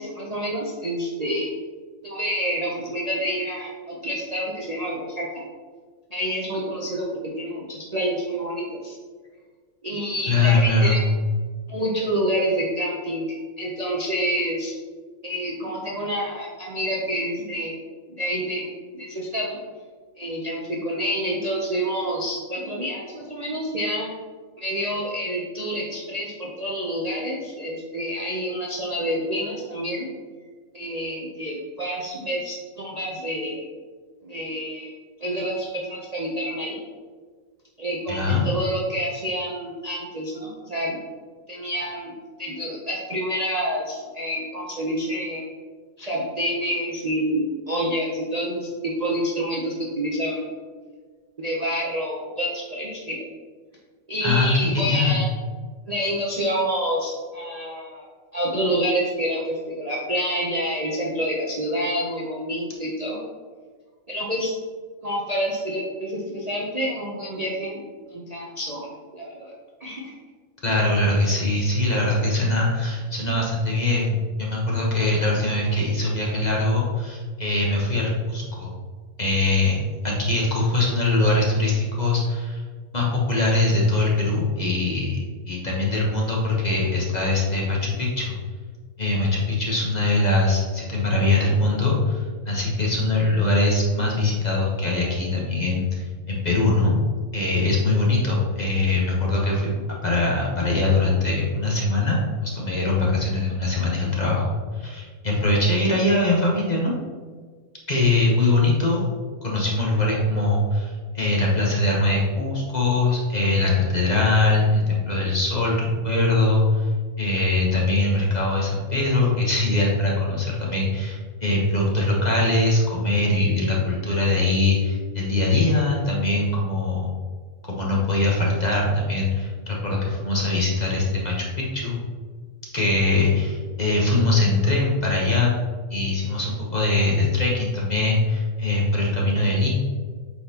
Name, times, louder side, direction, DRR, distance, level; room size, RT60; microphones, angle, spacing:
voice 1, 0.0-1.5 2.0-5.3 6.1-7.1 7.4-9.0 9.8-11.0 11.7-14.7 15.2-17.8 18.1-19.6 20.2-24.1 24.6-30.1 30.7-33.6 34.2-34.9 35.2-36.8 37.8-41.0 41.5-42.1 42.4-45.4 46.0-50.5 51.4-53.2 54.1-55.3 55.9-63.3 64.1-64.5 65.0-67.8 68.1-68.9 69.1-69.5 69.8-70.1, equal, 40° right, -4 dB, 0.6 m, -28 dB
voice 2, 10.3-11.0 38.1-38.4 54.2-55.2 70.6-78.7 79.2-79.8 80.0-82.6 82.9-85.2 85.5-88.4 89.0-97.0 97.3-99.7 100.0-106.9 107.9-109.0 109.4-116.9 117.2-127.1 127.7-132.0 132.7-135.6 135.9-139.8, left 2 dB, 35° left, -4 dB, 1.1 m, -22 dB
8.3 x 4.0 x 2.9 m, 1.5 s
omnidirectional pair, 1.5 m